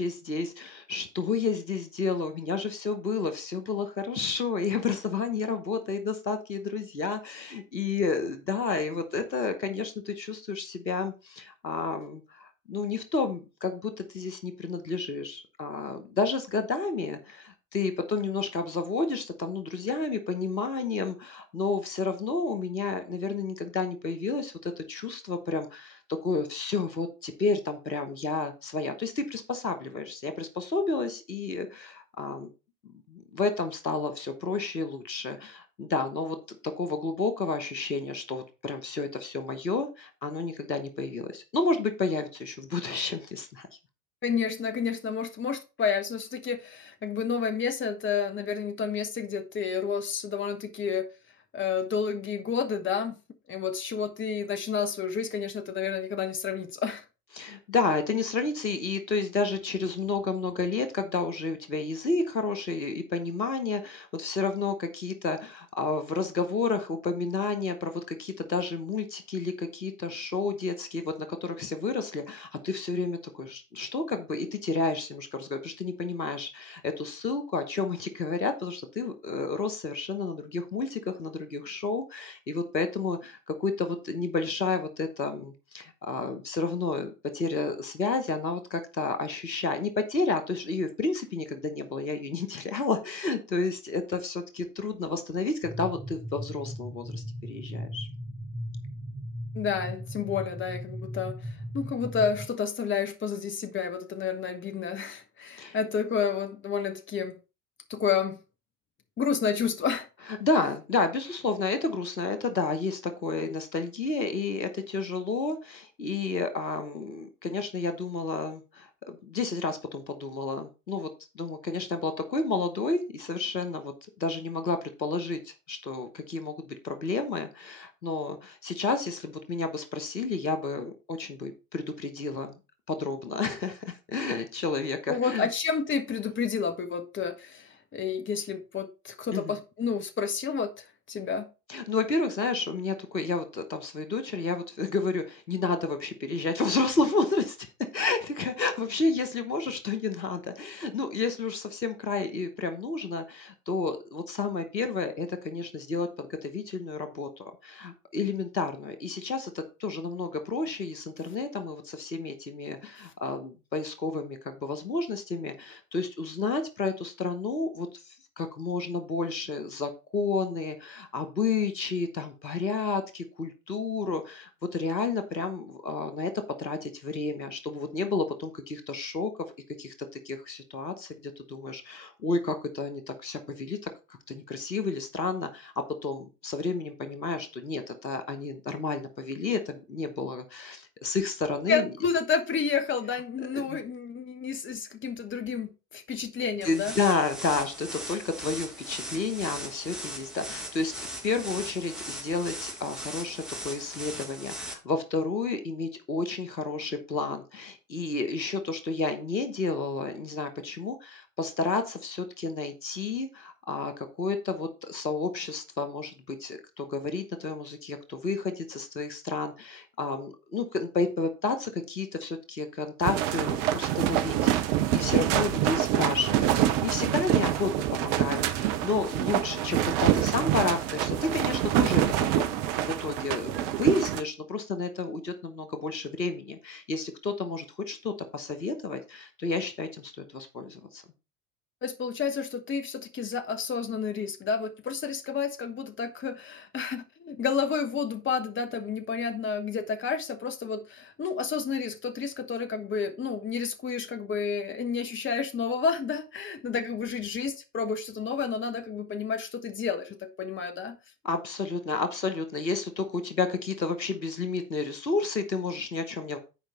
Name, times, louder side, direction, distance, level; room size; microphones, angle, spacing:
voice 1, 0.0-32.5 33.1-43.7 57.3-98.1 105.6-105.8 110.4-121.1 121.3-132.6 132.9-135.5 139.3-139.5 141.7-176.3 176.6-179.3 179.8-179.9 180.2-183.8 184.3-185.7 186.0-191.9 193.4-193.8 196.6-232.0 232.3-241.0 261.2-266.4, left 4 dB, 90° left, 1.1 m, -31 dB
voice 2, 44.2-51.1 51.5-53.2 53.5-57.0 99.5-107.4 107.9-108.4 109.2-110.1 135.1-141.5 191.7-196.9 241.8-261.0, left 6 dB, 25° left, 1.1 m, -30 dB
sound 1, 95.6-102.4, equal, 70° left, 2.3 m, -38 dB
sound 2, 196.6-204.7, equal, ahead, 1.6 m, -39 dB
sound 3, 223.0-234.2, right 12 dB, 50° right, 0.8 m, -26 dB
8.9 x 5.0 x 4.1 m
figure-of-eight pair, 75°, 50 cm